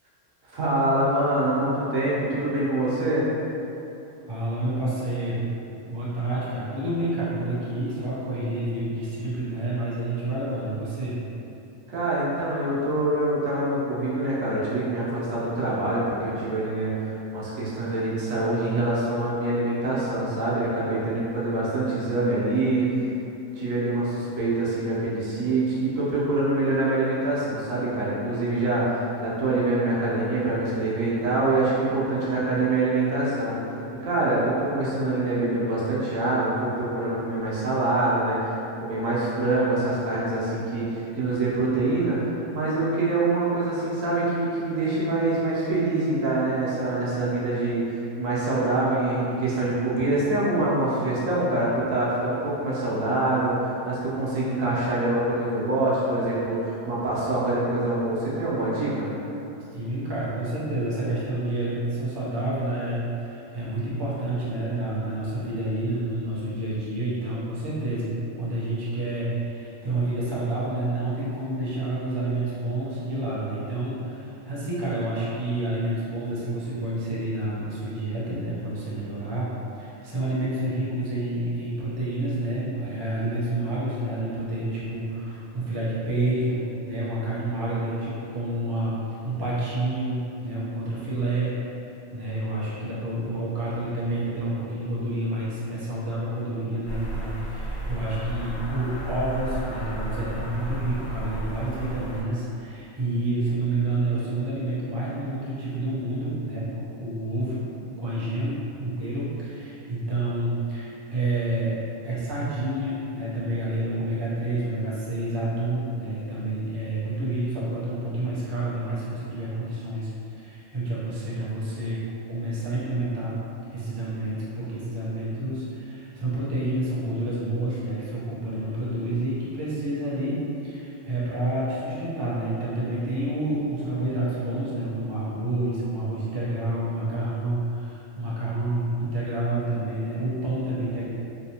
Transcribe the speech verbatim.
Fala, mano, quanto tempo? Tudo bem com você? Fala, meu parceiro. Boa tarde, cara. Tudo bem, cara, por aqui, só a correria de, de sempre, né? Mas a gente vai levando. E você? Cara, então, eu tô, eu tava meio corrido, né, cara? Eu tive que me afastar do trabalho porque eu tive ali, né, umas questões ali de saúde em relação à minha alimentação, sabe? Acabei tendo que fazer bastante exame ali, tive ali uma suspeita, assim, de apendicite e tô procurando melhorar minha alimentação, sabe, cara? Inclusive já, já tô ali vendo minha academia pra me inscrever e tal, e acho que o importante na academia é a alimentação. E, cara, eu tô começando ali, né, bebendo bastante água, tô procurando comer mais salada, né? Comer mais frango, essas carnes assim que, que nos dê proteína, mas eu queria alguma coisa assim, sabe, que, que me deixe mais, mais feliz em estar, né, nessa, nessa vida de mais saudável em, em questão de comida. Você tem alguma, alguma sugestão, cara, para eu estar ficando um pouco mais saudável, mas que eu consiga encaixar em alguma coisa que eu gosto, por exemplo, uma paçoca depois do almoço? Você tem alguma dica? Sim, cara, com certeza. Essa questão de alimentação saudável, né, é muito importante, né, na, na nossa vida ali, no, no nosso dia a dia. Então, com certeza, quando a gente quer ter uma vida saudável, né, não tem como deixar os alimentos bons de lado, né? Então, assim, cara, eu acho que alimentos bons, assim, você pode inserir na, na sua dieta, né, para você melhorar. São alimentos ricos em, em proteínas, né, é, alimentos magros, né, em proteínas, tipo um filé de peito, né, uma carne magra, tipo como uma um patinho, né, um contrafilé, né, eu acho que dá para colocar ali também, né, um pouquinho de gordurinha, mas é saudável a gordurinha, né, então eu acho que o ovos, né, ovos é é muito rico, cara, em várias vitaminas e, se eu não me engano, é o segundo alimento mais nutritivo do mundo, né, o, o ovo com a gema inteiro, então é, é sardinha, né, também ali o ômega três, ômega seis, atum, né, também é muito rico, só que o atum é um pouquinho mais caro, né, mas se você tiver condições, eu te aconselho a você começar a implementar esses alimentos, porque esses alimentos são proteínas, são gorduras boas, né, que seu corpo ali não produz e que precisa ali é, para te sustentar, né, então também tem o- os carboidratos bons, né, como arroz, um arroz integral, um macarrão, um macarrão integral também, né, o pão também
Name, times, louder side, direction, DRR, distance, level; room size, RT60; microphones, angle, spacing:
voice 1, 0.5-3.3 11.9-22.9 23.6-33.6 34.0-42.2 42.5-59.1, right 2 dB, 65° right, -7 dB, 1.2 m, -25 dB
voice 2, 4.3-5.5 5.9-11.1 52.9-53.0 59.7-89.0 89.2-91.6 92.1-120.1 120.4-123.4 123.7-141.1, right 1 dB, 40° right, -8 dB, 0.3 m, -29 dB
sound 1, 96.9-102.2, right 1 dB, 70° left, 1.0 m, -34 dB
3.3 x 2.8 x 2.8 m, 2.8 s
omnidirectional pair, 1.5 m